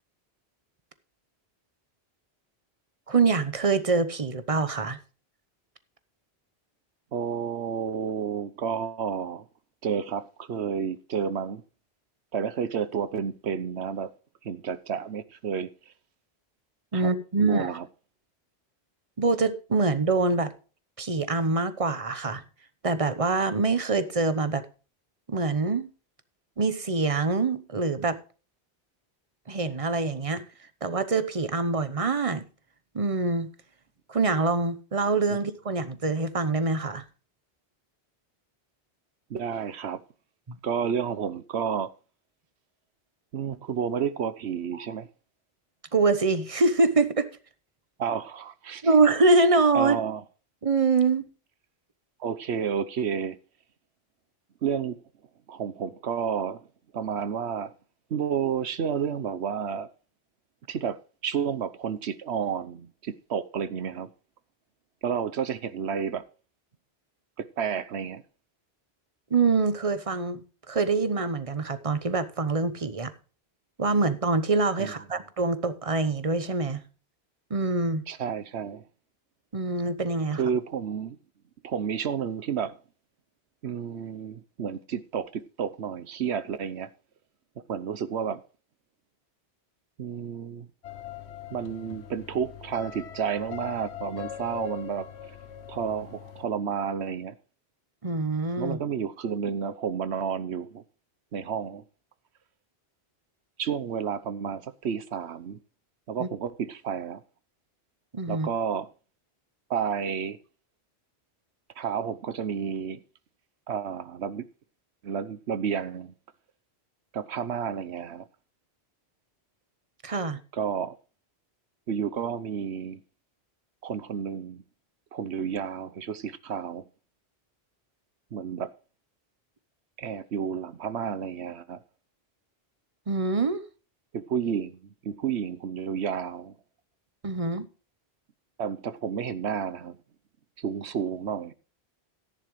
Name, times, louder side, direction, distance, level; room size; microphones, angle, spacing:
voice 1, 3.1-5.0 16.9-17.7 19.2-20.5 21.0-22.4 22.8-24.6 25.3-25.9 26.6-28.2 29.5-30.4 30.8-32.4 32.9-33.5 34.1-37.0 40.5-40.6 44.7-44.8 45.9-47.3 48.8-50.0 50.6-51.3 69.3-73.1 73.8-76.8 77.5-78.0 79.5-80.4 98.0-98.8 106.2-106.3 108.1-108.5 120.0-120.4 133.1-133.6 137.2-137.6, right 3 dB, 35° right, 1.0 m, -25 dB
voice 2, 7.1-9.4 9.8-11.6 12.3-14.1 14.4-15.7 16.9-17.1 17.4-17.8 39.3-40.0 40.6-41.9 43.3-45.1 48.0-48.8 49.7-50.2 52.2-53.4 54.6-55.0 55.5-56.6 56.9-57.7 58.1-59.9 60.7-64.1 65.0-66.2 67.4-68.2 74.8-74.9 78.1-78.8 80.4-81.2 81.6-82.8 83.6-86.9 87.7-88.4 90.0-90.7 91.5-95.1 95.7-97.3 98.6-100.8 101.3-101.8 103.6-105.6 106.1-107.2 108.3-108.9 109.7-110.4 111.8-113.0 113.7-114.5 115.0-116.1 117.1-118.3 120.5-120.9 121.9-123.0 123.8-124.6 125.1-126.8 128.3-128.7 130.0-131.8 134.1-136.5 138.6-140.0 140.6-141.5, right 7 dB, 85° right, 1.1 m, -31 dB
sound 1, 90.8-96.4, left 8 dB, 90° left, 1.1 m, -41 dB
13.0 x 11.0 x 3.2 m
omnidirectional pair, 1.1 m